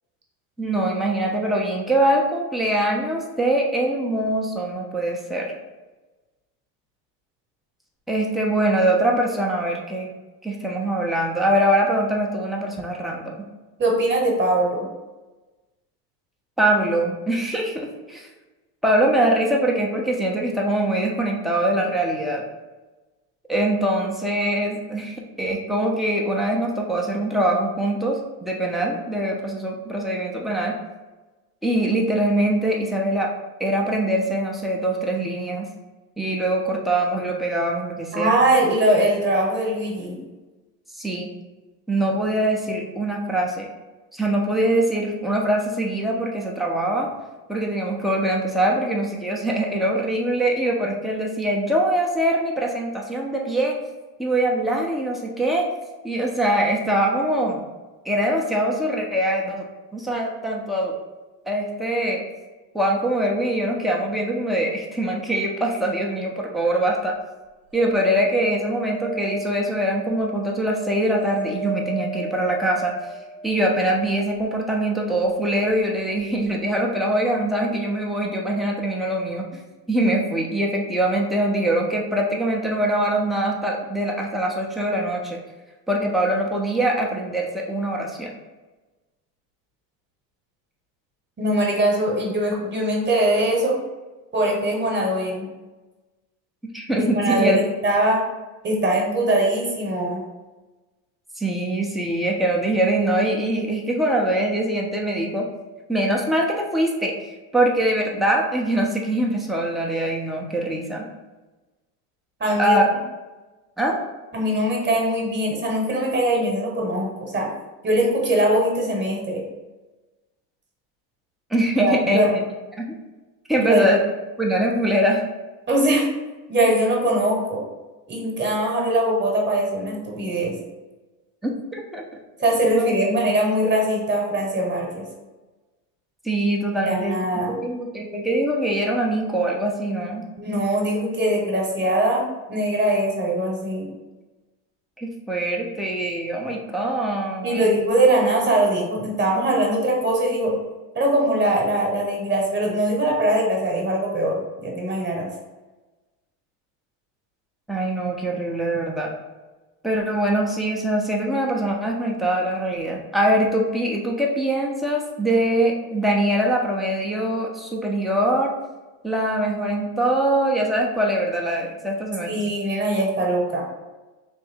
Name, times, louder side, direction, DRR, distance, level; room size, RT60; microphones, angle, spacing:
voice 1, 0.6-5.5 8.1-10.1 10.4-13.4 16.6-18.3 18.8-22.4 23.5-30.8 31.6-33.3 33.6-35.7 36.2-38.3 40.9-41.3 41.9-43.7 44.1-47.1 47.5-53.8 54.2-55.7 56.0-57.6 58.0-59.7 59.9-60.9 61.5-62.2 62.7-67.1 67.7-72.9 73.4-79.6 79.9-85.4 85.9-88.3 96.7-97.6 101.4-105.5 105.9-111.1 112.6-112.9 113.8-114.0 121.5-122.4 122.8-122.9 123.5-124.0 124.4-125.2 131.4-132.0 132.7-132.9 136.2-137.2 137.5-140.2 145.0-147.7 157.7-159.1 159.8-168.5 169.0-172.4, right 1 dB, ahead, -2 dB, 0.4 m, -23 dB
voice 2, 13.8-14.9 38.1-40.2 91.4-93.8 94.3-95.5 97.0-98.2 98.6-100.2 112.4-112.8 114.3-117.5 117.8-119.4 121.8-122.3 123.6-123.8 125.7-126.1 126.5-127.6 128.1-130.5 132.4-135.1 136.8-137.5 140.4-143.9 147.4-150.5 150.9-155.3 172.2-173.6, right 1 dB, 20° right, -1 dB, 1.0 m, -21 dB
sound 1, 67.7-73.9 76.2-76.3 76.4-76.5, right 2 dB, 45° right, 0.8 m, -34 dB
3.4 x 2.5 x 3.5 m, 1.2 s
supercardioid pair, 100°, 49 cm